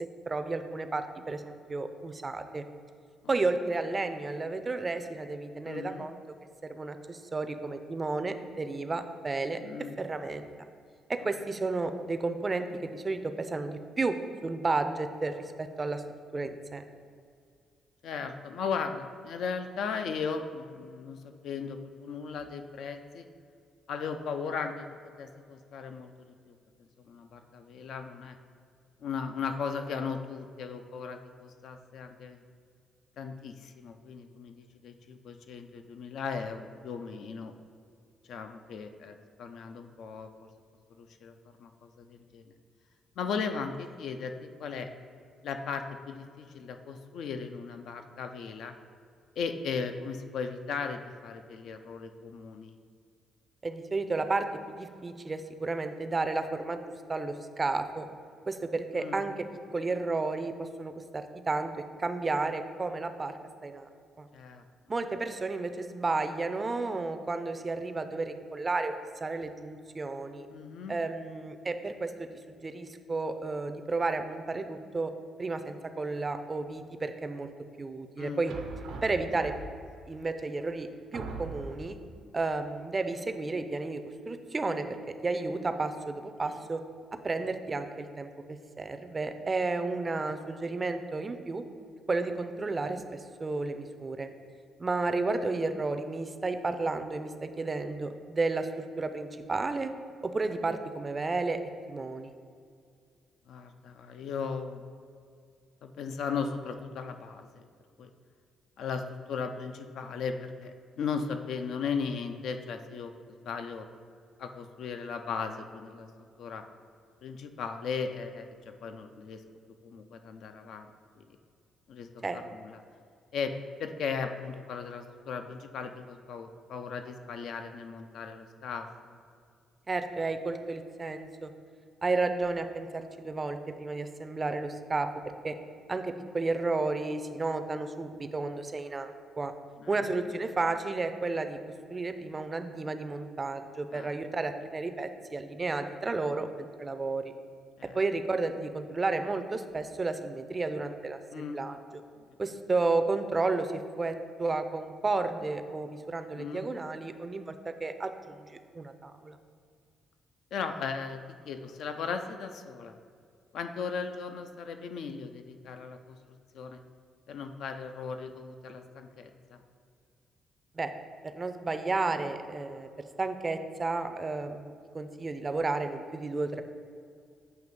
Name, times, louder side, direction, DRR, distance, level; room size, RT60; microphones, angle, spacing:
voice 1, 0.3-2.6 3.3-6.2 6.7-9.6 10.0-10.5 11.1-14.2 14.4-15.3 15.6-16.0 16.3-16.8 53.6-56.8 57.1-58.1 58.5-61.7 62.0-63.4 63.6-63.9 64.2-64.3 64.9-68.9 69.2-70.5 70.9-75.1 75.4-77.5 77.8-78.5 79.0-79.5 80.1-82.0 82.3-84.9 85.2-86.8 87.2-88.3 88.8-91.6 92.1-94.3 94.8-99.9 100.2-101.6 101.9-102.3 122.2-122.4 129.9-131.5 132.0-135.1 135.4-135.5 135.9-139.1 139.4-139.5 139.9-141.6 141.9-147.2 147.9-151.8 152.4-157.5 157.8-159.4 170.8-170.9 171.3-172.9 173.2-176.6, right 3 dB, 30° right, 8 dB, 0.4 m, -32 dB
voice 2, 5.6-6.1 9.6-10.0 11.2-11.3 18.0-23.3 23.9-24.9 25.2-26.5 27.0-28.4 29.0-32.4 33.2-37.5 38.3-40.5 41.0-42.4 43.2-44.9 45.4-48.7 49.4-52.8 58.9-59.2 64.3-64.6 70.5-71.0 78.2-78.4 78.9-79.0 86.4-86.7 103.5-104.9 105.8-107.7 108.0-108.1 108.8-113.9 114.4-116.1 116.4-116.6 117.2-118.6 118.8-119.4 119.8-120.9 121.2-121.3 121.9-122.8 123.3-123.5 123.8-129.1 139.8-140.0 143.9-144.1 147.8-148.0 151.3-151.6 152.2-152.3 156.4-156.7 160.5-162.9 163.5-166.2 166.5-166.8 167.3-169.6, left 5 dB, 75° left, 7 dB, 0.4 m, -37 dB
sound 1, 78.4-80.0 80.6-80.7 81.1-82.0, right 3 dB, 85° right, 0.6 m, -40 dB
7.8 x 2.8 x 5.2 m, 2.2 s
cardioid pair, 90°, 0 cm